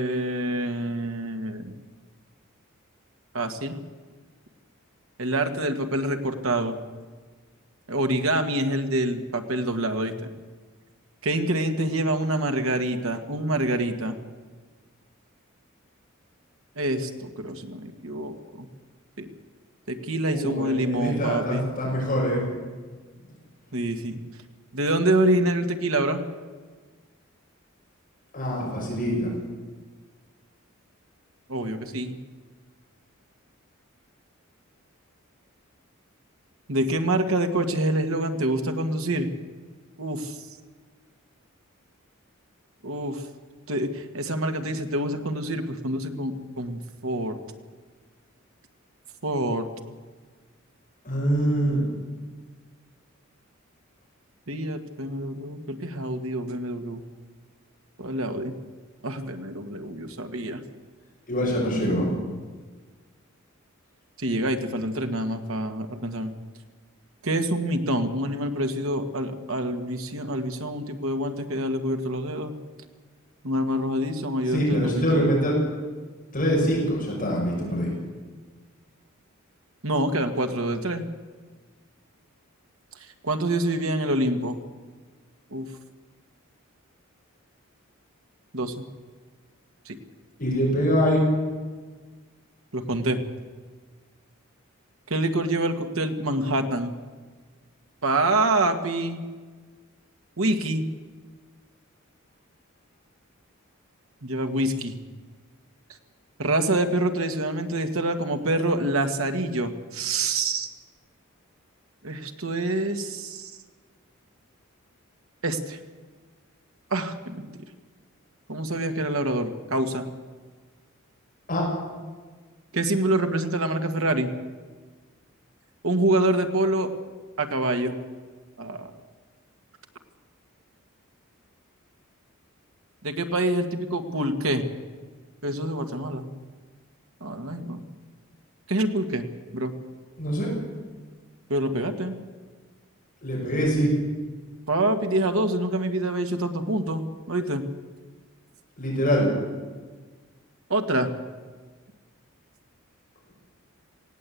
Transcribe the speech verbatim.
Eh, fácil. El arte del papel recortado. Origami es el del papel doblado, ¿viste? ¿Qué ingredientes lleva una margarita? Un margarita. Esto creo, si no me equivoco. Sí. Tequila y zumo de limón, Está, papi. está, está mejor, ¿eh? Sí, sí. ¿De dónde es originario el tequila, bro? Ah, facilita. Obvio que sí. ¿De qué marca de coches es el eslogan ¿Te gusta conducir? Uf, uf. Te- esa marca te dice ¿Te gusta conducir? Pues conduce con, con Ford. Ford. Ah, Fiat, B M W. Creo que es Audi o B M W. ¿Cuál es Audi? Ah, B M W, yo sabía. igual ya no llegó. Si llegáis, te faltan tres nada más para alcanzarme. ¿Qué es un mitón? Un animal parecido al, al, bisón, al bisón, un tipo de guantes que da cubierto los dedos, un arma arrojadiza, un Sí, ayudante de pero si tengo que costura. meter tres de cinco, ya está, listo por ahí. No, quedan cuatro de tres. ¿Cuántos dioses vivían en el Olimpo? Uf, doce. Sí, Y le pegáis. los conté. ¿Qué licor lleva el cóctel Manhattan? Papi. Wiki. Lleva whisky. Raza de perro tradicionalmente descrita como perro lazarillo. Esto es... Este. Ah, qué mentira. ¿Cómo sabías que era labrador? Causa. Ah, ¿Qué símbolo representa la marca Ferrari? Un jugador de polo a caballo. Ah. ¿De qué país es el típico pulqué? Eso es de Guatemala. No, no, hay, no. ¿Qué es el pulqué, bro? no sé. Pero lo pegaste. Le pegué, sí. Papi, diez a doce, nunca en mi vida había hecho tantos puntos. ¿Oíste? Literal. Otra.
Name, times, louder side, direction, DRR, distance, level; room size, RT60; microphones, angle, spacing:
voice 1, 0.0-1.7 3.3-3.7 5.2-6.8 7.9-10.1 11.2-14.2 16.7-18.7 19.2-19.3 19.9-21.7 23.7-24.2 24.7-26.2 31.5-32.1 36.7-39.3 40.0-40.4 42.8-43.2 43.7-47.4 49.2-49.6 54.5-57.0 58.0-58.6 59.0-60.6 64.2-66.3 67.2-72.5 73.4-75.3 79.8-81.0 83.0-84.6 85.5-85.7 88.5-88.8 89.8-90.0 92.7-93.2 95.1-96.9 98.0-99.2 100.4-100.8 104.2-105.0 106.4-110.7 112.0-113.5 115.4-115.8 116.9-117.5 118.5-120.0 122.7-124.3 125.8-126.9 127.4-128.0 128.6-128.9 133.0-134.6 135.4-136.3 137.2-137.8 138.7-139.3 139.5-139.7 141.5-142.2 144.7-147.6 150.7-151.1, right 1 dB, 75° right, 6 dB, 1.7 m, -26 dB
voice 2, 20.2-22.4 28.3-29.3 51.0-51.9 61.3-62.1 74.5-75.6 76.3-77.9 90.4-91.2 121.5-121.6 140.2-140.5 143.2-143.9 148.8-149.3, equal, 40° left, -3 dB, 6.1 m, -24 dB
18.5 x 16.5 x 8.5 m, 1.4 s
head